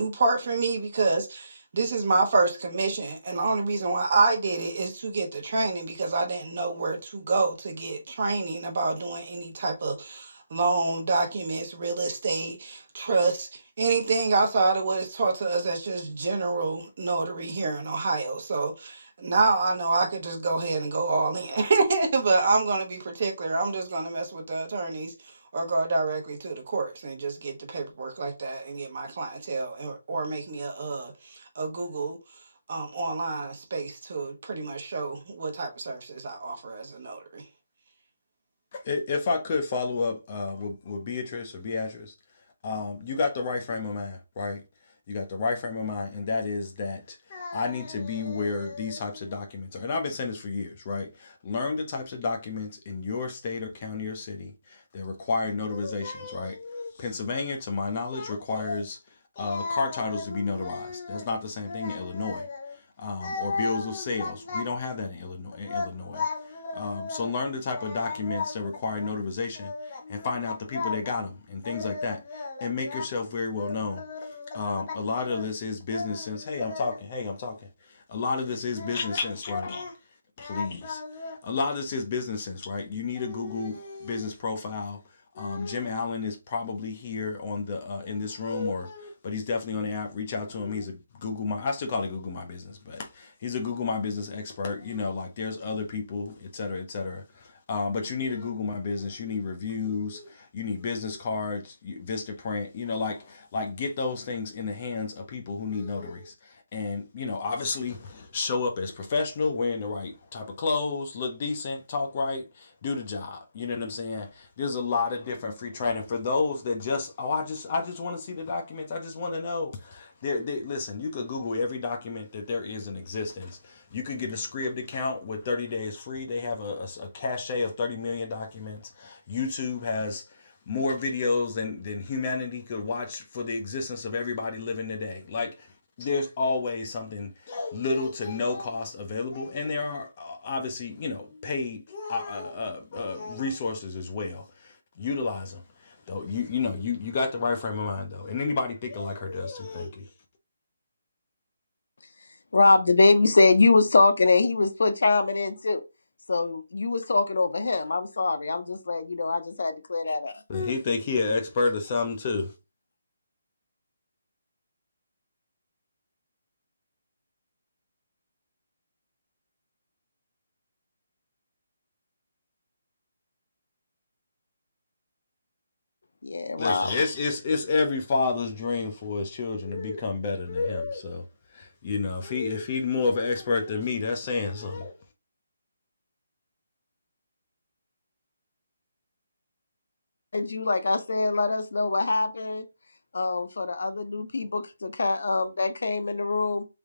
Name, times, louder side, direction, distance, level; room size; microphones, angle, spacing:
voice 1, 0.0-32.2 32.7-37.4, right 3 dB, 35° right, 0.9 m, -27 dB
voice 2, 38.7-42.1 42.6-44.6 45.1-59.0 59.4-77.7 78.1-80.0 80.4-85.0 85.3-135.7 136.0-150.1 160.5-162.5 176.6-181.2 181.5-184.9, left 4 dB, 25° left, 0.6 m, -30 dB
voice 3, 152.5-155.8 156.3-160.3 176.2-176.9 190.3-192.6 193.1-196.6, left 3 dB, 65° left, 0.5 m, -23 dB
3.4 x 2.8 x 3.6 m
hypercardioid pair, 180°, 0 cm